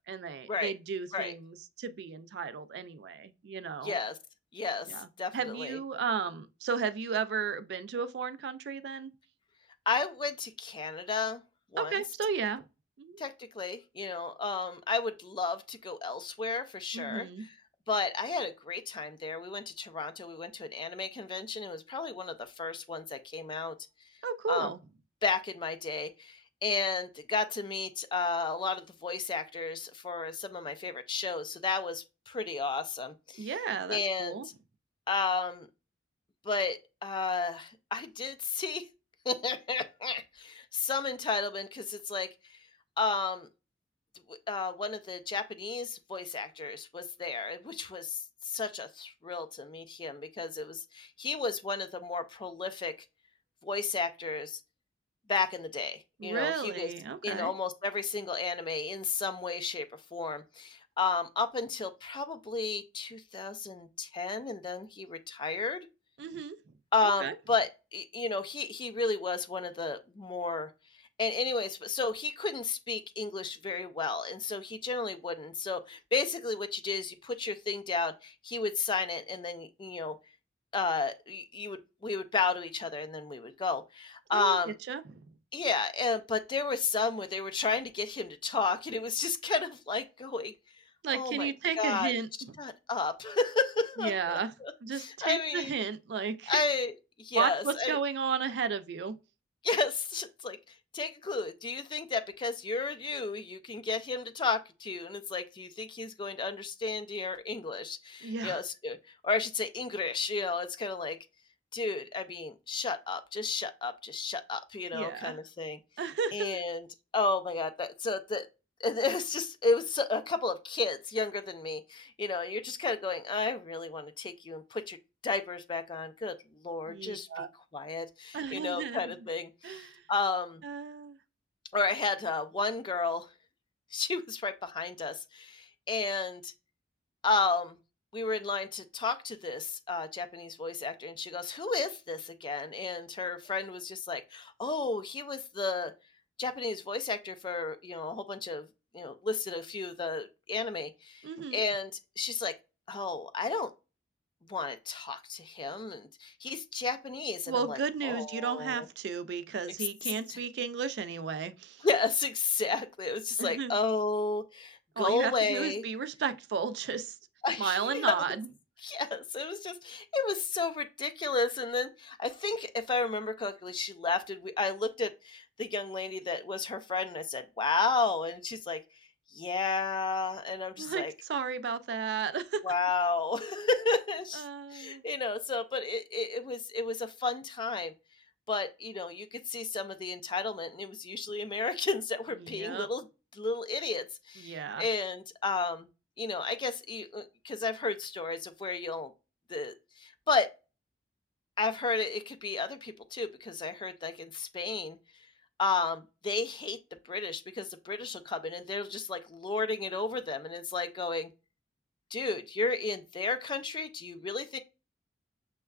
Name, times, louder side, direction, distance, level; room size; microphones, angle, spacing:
voice 1, 0.1-4.0 4.9-5.1 5.3-9.1 11.8-12.6 13.0-13.2 16.9-17.4 24.2-24.8 33.4-34.5 56.2-57.5 66.2-66.6 67.2-67.4 84.3-84.6 84.9-85.0 91.0-92.3 94.0-94.5 94.8-96.5 97.3-99.1 108.2-108.6 114.9-115.4 116.0-116.6 126.9-127.5 128.3-129.1 129.6-130.0 130.6-131.2 151.2-151.6 157.5-161.9 163.4-163.7 165.0-167.1 167.6-168.4 180.8-181.0 181.3-182.6 184.3-185.0 192.4-192.9 194.4-194.8, right 6 dB, 65° right, 0.3 m, -33 dB
voice 2, 3.8-4.2 4.5-5.8 9.9-11.4 11.7-12.0 13.2-17.5 17.9-23.7 24.5-24.7 25.2-33.5 33.9-34.4 35.1-35.7 36.5-38.9 39.3-42.3 43.0-43.5 44.3-48.2 48.4-52.9 53.6-54.6 55.3-56.9 57.2-65.9 66.9-70.7 71.2-80.2 80.7-84.7 85.5-90.5 91.1-91.5 91.8-92.1 92.6-95.8 96.5-96.9 97.2-98.0 99.6-100.6 100.9-109.0 109.2-111.2 111.7-115.8 116.3-116.9 117.1-118.5 118.8-125.0 125.2-126.3 126.6-127.4 127.7-130.6 131.7-133.3 133.9-136.5 137.2-137.8 138.1-145.9 146.4-148.7 148.9-151.9 152.2-152.6 152.9-153.7 154.5-158.9 160.0-160.4 161.8-165.8 167.4-168.2 168.8-178.8 179.3-181.1 182.6-184.4 184.7-187.9 188.5-193.0 193.3-195.9 196.2-199.1 199.5-200.5 201.6-205.0 205.6-206.8 207.1-211.3 212.1-214.6, left 4 dB, 25° left, 0.4 m, -33 dB
6.3 x 2.2 x 2.3 m
head